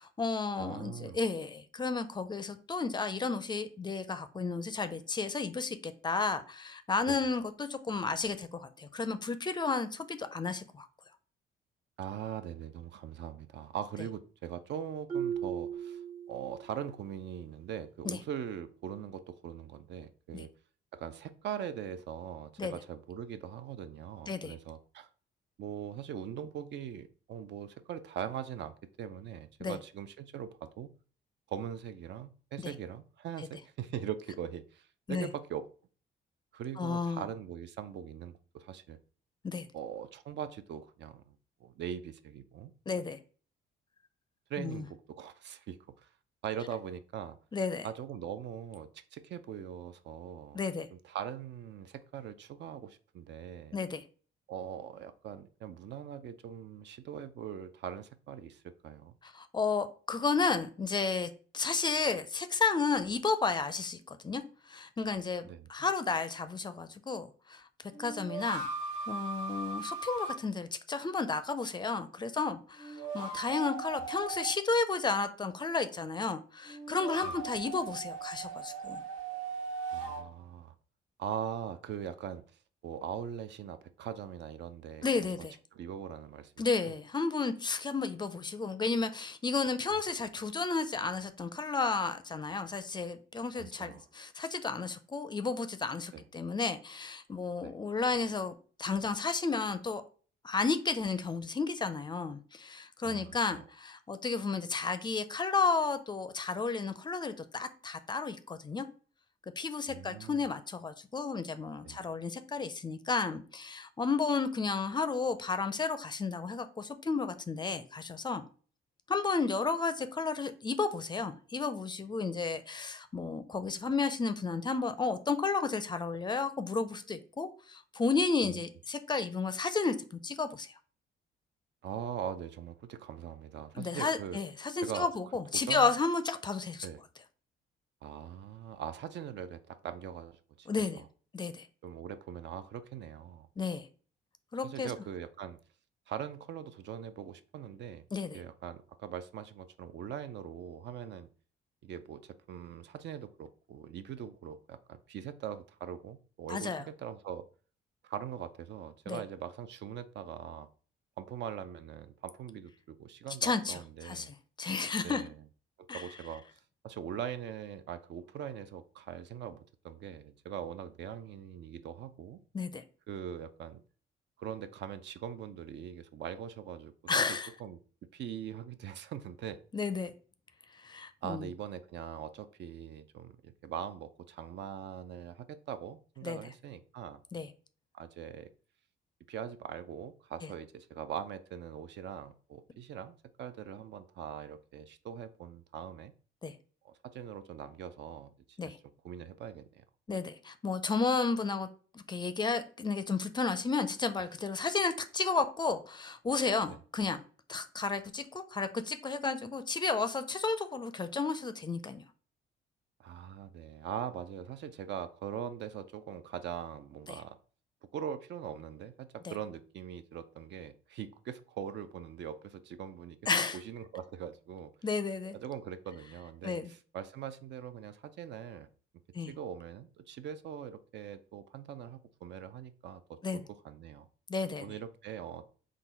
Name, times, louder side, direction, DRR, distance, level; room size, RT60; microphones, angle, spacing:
voice 1, 0.0-10.9 18.0-18.2 20.3-20.4 22.6-22.8 24.3-24.5 29.6-29.8 32.6-32.7 35.1-35.3 36.8-37.2 39.4-39.7 42.9-43.2 44.6-44.8 47.5-47.9 50.5-50.9 53.7-54.0 59.2-64.4 64.7-67.6 68.0-68.7 69.1-79.0 85.0-85.6 86.6-100.0 100.4-108.9 109.6-118.4 119.1-130.7 133.7-136.9 140.7-141.0 141.3-141.7 143.6-143.9 144.5-144.9 148.1-148.4 156.5-156.8 159.1-159.2 163.4-165.2 165.9-166.1 172.5-172.8 177.1-177.5 179.7-180.1 180.8-181.4 186.2-186.5 187.3-187.5 196.4-196.5 198.6-198.8 200.1-201.7 201.9-207.2 207.5-212.0 219.2-219.3 223.3-223.6 224.8-225.4 226.4-226.7 229.1-229.3 233.2-233.4 234.3-234.8, left 4 dB, 20° left, 11 dB, 0.4 m, -32 dB
voice 2, 0.6-1.2 7.1-7.2 12.0-16.0 16.3-20.5 20.9-25.1 25.6-30.9 31.5-35.7 36.5-39.0 39.7-41.4 41.6-42.7 44.5-46.1 46.4-47.4 47.8-50.6 50.9-53.8 54.5-59.1 65.4-65.7 77.2-77.3 79.9-80.7 81.2-82.4 82.8-85.0 85.7-86.6 93.6-94.1 96.1-96.2 97.6-97.8 103.0-103.6 109.9-110.5 111.8-112.0 128.4-128.6 131.8-134.4 134.8-135.1 135.5-135.9 136.8-137.0 138.0-140.7 141.8-143.5 144.6-145.6 146.1-148.0 148.3-151.3 151.8-157.5 158.0-160.7 161.2-164.3 165.0-165.3 165.8-166.4 166.8-169.6 169.8-172.4 173.1-173.8 174.4-176.9 177.3-177.8 178.1-179.6 181.2-187.2 187.9-188.5 189.3-196.1 196.8-199.8 204.2-204.3 206.7-206.8 213.0-217.4 217.9-223.2 223.5-224.7 225.3-228.7 229.3-234.1 234.6-235.5, right 9 dB, 65° right, 12 dB, 0.4 m, -41 dB
Marimba xylophone, 15.1-16.8, right 8 dB, 45° right, 1.0 m, -37 dB
sound 1, 65.8-65.9 67.9-70.4 72.8-74.6 76.6-80.3, right 4 dB, 85° right, 1.7 m, -38 dB
3.8 x 2.2 x 4.4 m, 0.41 s
cardioid pair, 90°, 20 cm